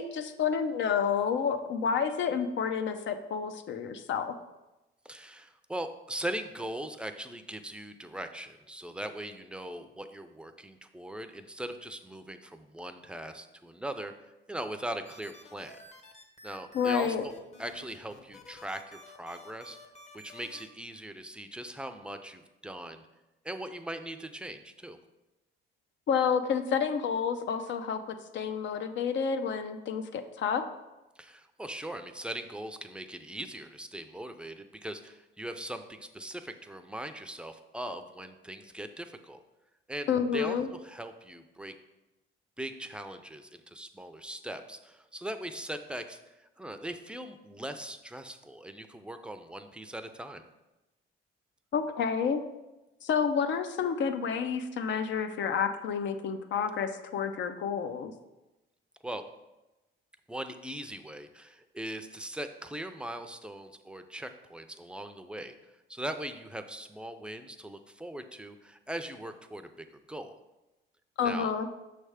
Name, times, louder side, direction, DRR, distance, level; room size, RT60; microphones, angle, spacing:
voice 1, 0.0-4.3 16.7-17.2 26.1-28.0 28.3-30.6 40.1-40.7 51.7-52.4 53.0-58.1 71.2-71.7, left 6 dB, 70° left, 8 dB, 0.6 m, -29 dB
voice 2, 5.0-15.7 16.4-17.3 17.6-19.8 20.1-23.1 23.4-25.0 31.2-39.4 39.9-41.7 42.6-50.4 59.0-59.2 60.3-65.6 65.9-70.4 71.2-71.5, right 1 dB, 5° right, 8 dB, 0.4 m, -40 dB
sound 1, 15.0-20.6, left 2 dB, 35° left, 0.8 m, -51 dB
6.3 x 3.4 x 4.9 m, 1.0 s
cardioid pair, 90°, 20 cm